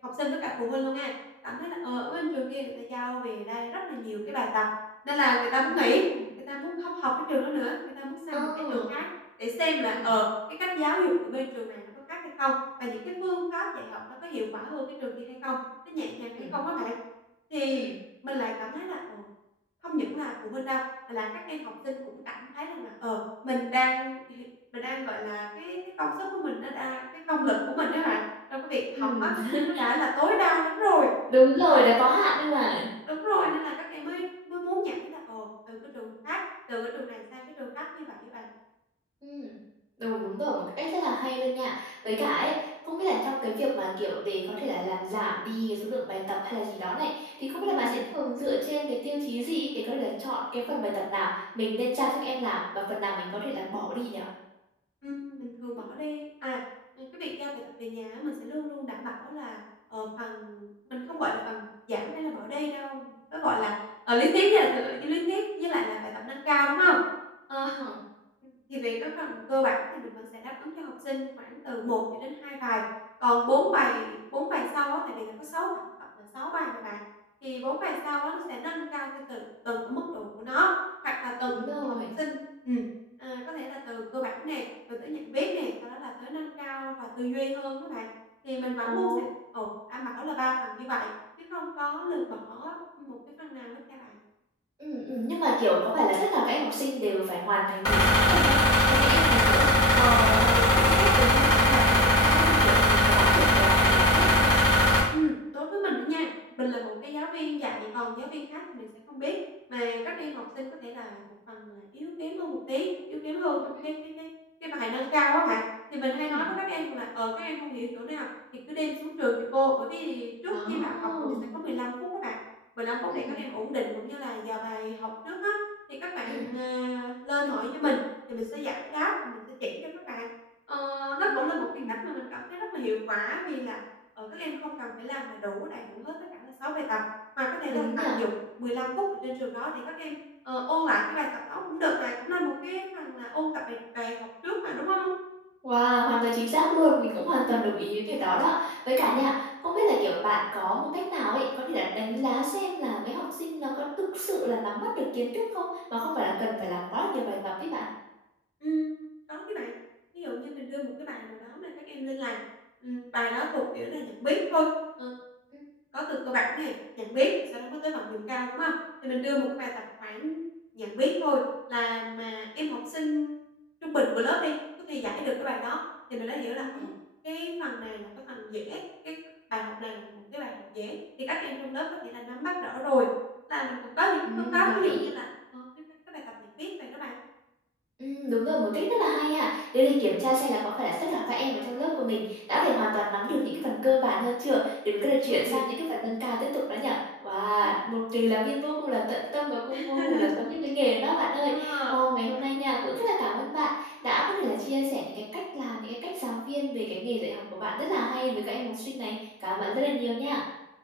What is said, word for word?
Học sinh với cả phụ huynh luôn nha, cảm thấy là, ờ, ở bên trường kia người ta giao về đây rất là nhiều cái bài tập, nên là người ta muốn nghỉ, người ta muốn không học cái trường đó nữa, người ta muốn sang một cái trường Ờ. khác để xem là, ờ, cái cách giáo dục ở bên trường này nó có khác hay không, và những cái phương pháp dạy học nó có hiệu quả hơn cái trường kia hay không, nó nhẹ nhàng hay Ừm. không á bạn. Thì Ừm. mình lại cảm thấy là, ờ, không những là phụ huynh đâu, mà là các em học sinh cũng cảm thấy rằng là, ờ, mình đang h mình đang, gọi là, cái cái công sức của mình nó đa cái công lực của mình á bạn, trong cái việc học Ừm. á, nó đã là tối đa lắm rồi. Đúng rồi, nó có hạn ấy mà. Đúng rồi, nên là các em mới mới muốn nhảy là, ờ, từ cái trường khác, từ cái trường này sang cái trường khác như vậy á bạn. Ừm, ừ, đúng rồi, một cái cách rất là hay luôn nha. Với cả ấy, không biết là trong cái việc mà, kiểu, để có thể là làm giảm đi cái số lượng bài tập hay là gì đó này, thì không biết là bạn sẽ Ừm. thường dựa trên cái tiêu chí gì để có thể là chọn cái phần bài tập nào mình nên giao cho các em làm và phần nào mình có thể là bỏ đi nhỉ? Ừm, mình thường bỏ đi à, ừm, cái việc giao bài tập về nhà á, mình sẽ luôn luôn đảm bảo là, ờ, phần mình không gọi là phần giảm hay là bỏ đi đâu, nó gọi là, ờ, lý thuyết với lại lý thuyết với lại là bài tập nâng cao, đúng hông? Ờ, Ừm. ừm, thì về cái phần cơ bản thì mình vẫn sẽ đáp ứng cho học sinh khoảng từ một cho đến hai bài, còn bốn bài bốn bài sau á, tại vì là có sáu tổng cộng là sáu bài mà bạn, thì bốn bài sau á, nó sẽ nâng cao theo từng từng cái mức độ của nó, hoặc là Đúng từng học rồi. sinh ừm, ờ, có thể là từ cơ bản nè, rồi tới nhận biết nè, sau đó là tới nâng cao và tư duy hơn á bạn. Thì mình vẫn luôn sẽ, Ồ. ờ, đảm bảo là ba phần như vậy, chứ không có lược bỏ một cái phần nào hết nha bạn. Ừm, ừm, nhưng mà, kiểu, có phải là tất cả các em học sinh đều phải hoàn thành đúng không? Có những em mà, kiểu, ờ, hoàn thành không hết rồi nhưng mà nó bị, kiểu, quá trình là làm hết không? Ừm, đối với mình á nha, mình là một cái giáo viên dạy, còn giáo viên khác thì mình sẽ không biết, mà các em học sinh có thể là một phần là yếu kém hơn một tí, yếu kém hơn Ừm trong hứm. cái cái cái cái bài nâng cao á bạn, thì mình hay nói Ừm. với các em rằng là, ờ, các em hông hiểu chỗ nào thì cứ đem xuống trường cho cô, bởi vì trước khi vào học thì mình sẽ Ồ! có mười lăm phút á bạn, mười lăm phút để các Ừm. em ổn định cũng như là dò bài học trước á, thì các bạn, Ừm. ờ, lên hỏi cho mình thì mình sẽ giải đáp và mình sẽ chỉ cho các bạn. Ờ, nó cũng là một cái Ừm. cách mà mình cảm thấy rất là hiệu quả vì là, ờ, các em không cần phải làm là đủ đầy đủ hết tất cả là sáu bài tập, mà có thể là Đúng nhỉ? tận dụng mười lăm phút ở trên trường đó để các em, ờ, ôn lại cái bài tập đó cũng được mà, cũng là một cái phần là ôn tập bài bài học trước mà, đúng hông? Wow, hoàn toàn chính xác luôn, mình cũng hoàn toàn đồng ý với việc đó đó. Với cả nha, không biết là, kiểu, bạn có một cách nào ấy, có thể là đánh lá xem là cái học sinh nó có thực sự là nắm bắt được kiến thức không? Mà không phải là cần phải làm quá là nhiều bài tập ấy bạn? Ừm, có chứ bạn. Ví dụ như mình đưa một cái bài nào đó mà các em lên làm, ừm, bài đó thuộc kiểu là nhận biết thôi, ờ, ừm, có từ cơ bản nè, nhận biết, rồi sau đó mới tới vận dụng cao, đúng hông? Thì mình đưa một cái bài tập khoảng nhận biết thôi, là mà em học sinh trung bình của lớp đi, có thể giải được cái bài đó, thì mình đã hiểu là, Ừm hứm. ờ, cái phần này là cái phần dễ, cái bài học này là một cái bài học dễ, thì các em trong lớp có thể là nắm bắt rõ rồi. Là mình cũng có những cái phương Ừm, pháp, hợp ví dụ lý. như là, ờ, cái cái bài tập nhận biết vậy đó bạn. Ừm, đúng rồi, một cách rất là hay ha. Để để kiểm tra xem là có phải là tất cả các em ở trong lớp của mình đã có thể hoàn toàn nắm được những cái phần cơ bản hơn chưa, để mình có thể chuyển sang Ừm. những cái phần nâng cao tiếp tục đó nhỉ? Wow, Ừm. một người giáo viên vô cùng là tận tâm và cũng vô cùng là sống yêu cái nghề đó bạn ơi. Ờ. Ồ, ngày hôm nay nha, cũng rất là cảm ơn bạn đã có thể là chia sẻ những cái cách làm, những cái cách giáo viên về cái nghề dạy học của bạn rất là hay với các em học sinh này. Cảm ơn bạn rất là nhiều nha.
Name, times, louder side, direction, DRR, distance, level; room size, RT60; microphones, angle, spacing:
voice 1, 0.2-1.1 1.4-4.6 5.0-6.0 6.5-9.1 9.4-10.3 10.6-12.5 12.8-15.6 15.8-16.9 17.5-17.9 18.2-19.2 19.8-20.8 21.1-23.2 23.4-24.4 24.7-28.2 28.5-29.3 29.7-31.1 31.6-32.0 33.1-36.4 36.7-38.5 47.6-48.0 55.0-56.6 57.0-57.5 57.8-59.6 59.9-63.7 64.1-67.0 67.5-67.8 68.4-72.8 73.2-75.7 76.3-77.0 77.4-80.7 81.0-81.8 82.2-82.4 82.6-82.8 83.2-88.1 88.4-89.2 89.5-91.1 91.5-94.1 99.6-99.8 105.1-106.3 106.6-109.3 109.7-111.2 111.5-114.3 114.6-115.6 115.9-118.2 118.7-122.3 122.8-125.5 125.9-128.0 128.3-130.3 130.7-131.7 132.0-133.8 134.2-137.0 137.4-140.1 140.4-145.1 147.4-147.6 149.0-149.2 158.6-159.7 160.1-162.4 162.8-164.6 165.0-165.2 165.9-168.7 169.0-169.7 170.0-170.4 170.7-171.4 171.7-173.4 173.8-174.5 174.9-175.8 176.1-176.9 177.2-179.1 179.5-180.9 181.2-183.1 183.5-185.6 186.4-187.1 195.3-195.6 199.7-200.3 201.5-202.0 202.5-202.6 202.9-203.1, left 1 dB, 70° left, -8 dB, 1.1 m, -31 dB
voice 2, 8.3-8.9 9.9-10.0 16.4-16.5 17.7-17.9 29.0-29.9 31.3-32.9 39.2-39.5 40.0-54.2 67.8-68.0 81.5-82.1 88.8-89.2 94.8-99.6 99.9-104.5 113.7-113.8 116.3-116.4 120.5-121.5 123.1-123.4 126.3-126.5 131.3-132.0 137.7-138.2 145.6-153.8 154.1-157.9 165.5-165.6 176.6-176.9 184.3-185.0 188.0-210.4, equal, 25° right, -9 dB, 1.1 m, -28 dB
sound 1, 97.8-105.0, left 1 dB, 25° left, 0.6 m, -20 dB
2.6 x 2.1 x 2.3 m, 0.87 s
head